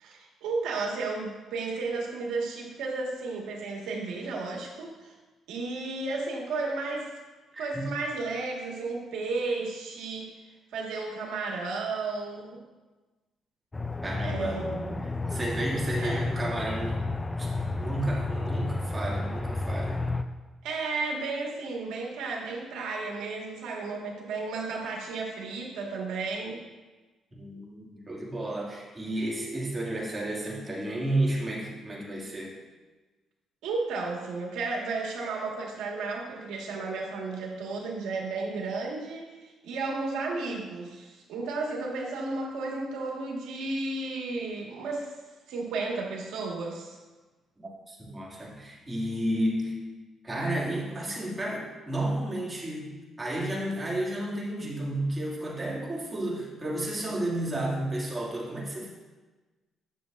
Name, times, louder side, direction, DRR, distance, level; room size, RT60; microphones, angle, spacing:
voice 1, 0.0-5.1 5.5-7.1 7.6-10.3 10.7-12.6 14.2-15.0 16.0-16.2 20.6-26.6 33.6-39.3 39.6-45.1 45.5-47.0, right 3 dB, 90° right, -2 dB, 1.7 m, -33 dB
voice 2, 7.5-7.8 14.0-14.7 15.3-17.0 17.4-17.5 17.8-20.0 27.3-32.6 47.6-49.9 50.2-58.9, right 1 dB, 20° right, -4 dB, 2.3 m, -32 dB
Aircraft, 13.7-20.2, left 3 dB, 20° left, 0.4 m, -31 dB
10.0 x 6.8 x 2.6 m, 1.2 s
cardioid pair, 90°, 0 cm